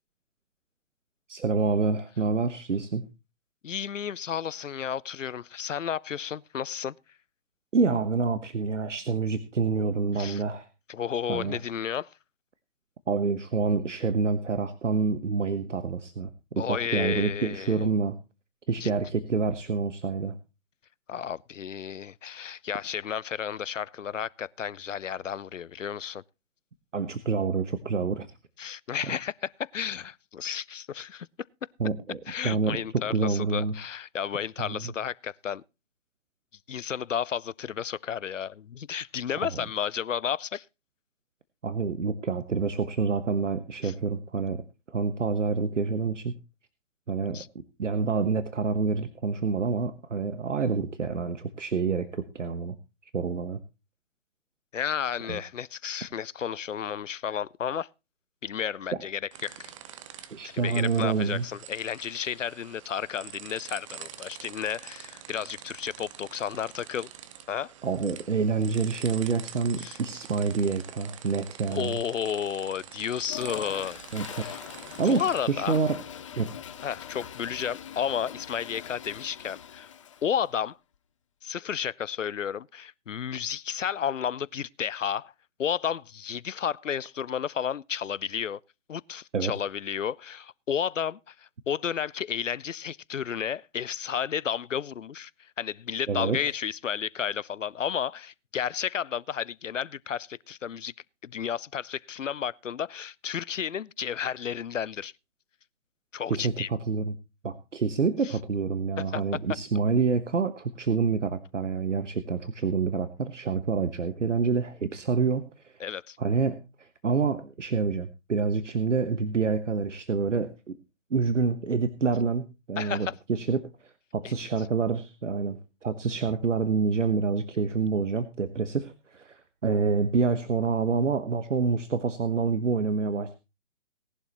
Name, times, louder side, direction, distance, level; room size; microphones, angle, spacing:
voice 1, 1.3-3.0 7.7-10.7 11.3-11.6 13.1-18.2 18.7-20.4 26.9-28.3 29.1-29.2 31.8-32.8 33.1-33.7 34.6-34.9 41.6-44.6 44.9-46.3 47.1-52.8 53.1-53.6 55.3-55.4 60.3-61.4 67.8-72.0 74.1-74.4 75.0-76.0 76.4-76.5 89.3-89.5 96.1-96.4 106.3-107.1 107.4-115.8 116.2-120.8 121.1-133.3, right 4 dB, 80° right, 1.2 m, -27 dB
voice 2, 3.6-7.0 10.2-10.4 10.9-12.1 16.6-17.9 18.8-18.9 21.1-26.2 28.6-31.3 32.3-35.6 36.7-40.7 43.8-43.9 47.3-47.5 54.7-57.9 58.4-59.7 60.5-67.1 67.5-67.7 69.8-70.0 71.7-74.0 74.3-74.6 75.0-75.8 76.8-79.9 80.2-80.8 81.4-85.3 85.6-88.6 88.9-100.9 101.2-105.1 106.1-106.7 108.2-108.3 109.1-109.2 115.8-116.2 122.8-123.1 124.2-124.3, left 8 dB, 85° left, 0.6 m, -32 dB
sound 1, 59.3-75.4, right 10 dB, 25° right, 0.9 m, -46 dB
Toilet flush, 73.2-80.5, left 9 dB, 25° left, 0.6 m, -42 dB
18.0 x 11.5 x 3.0 m
figure-of-eight pair, 140°, 37 cm